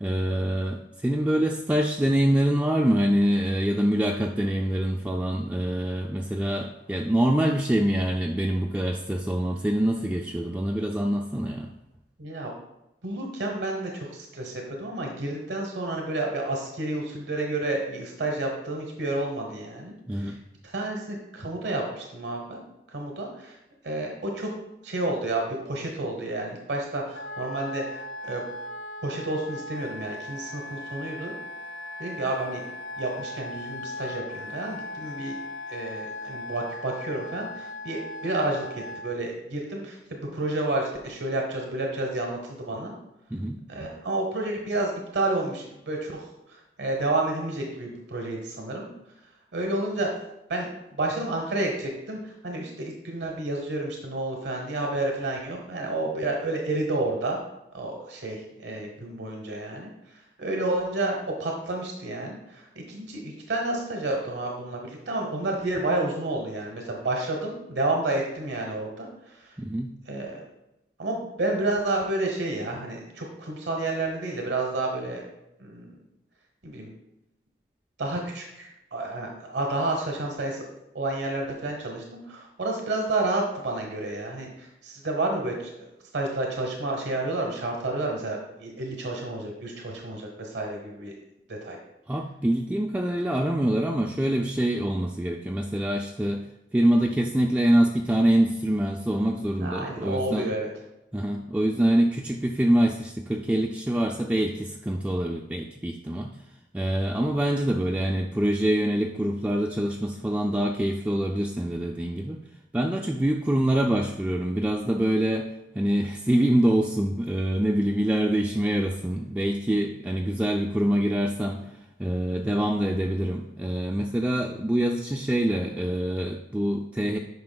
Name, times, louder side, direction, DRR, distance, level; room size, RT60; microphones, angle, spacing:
voice 1, 0.0-11.7 20.1-20.4 43.3-43.6 69.6-69.9 92.1-96.4 96.7-100.5 101.1-106.4 106.7-112.4 112.7-121.7 122.0-127.2, right 1 dB, 10° right, 1 dB, 0.3 m, -25 dB
voice 2, 12.2-12.5 13.0-20.4 20.6-22.6 22.9-23.6 23.8-24.5 24.8-28.4 29.0-31.3 32.0-32.6 33.0-35.4 35.7-42.9 43.7-48.9 49.5-50.1 50.5-57.4 57.7-69.5 70.1-70.4 71.0-75.2 75.6-75.9 76.6-76.9 78.0-80.6 80.9-85.9 86.1-91.1 91.5-91.8 99.6-100.7, right 2 dB, 90° right, 1 dB, 1.0 m, -30 dB
Wind instrument woodwind instrument, 27.1-39.2, left 1 dB, 85° left, 0.4 m, -38 dB
9.5 x 5.6 x 2.2 m, 0.89 s
head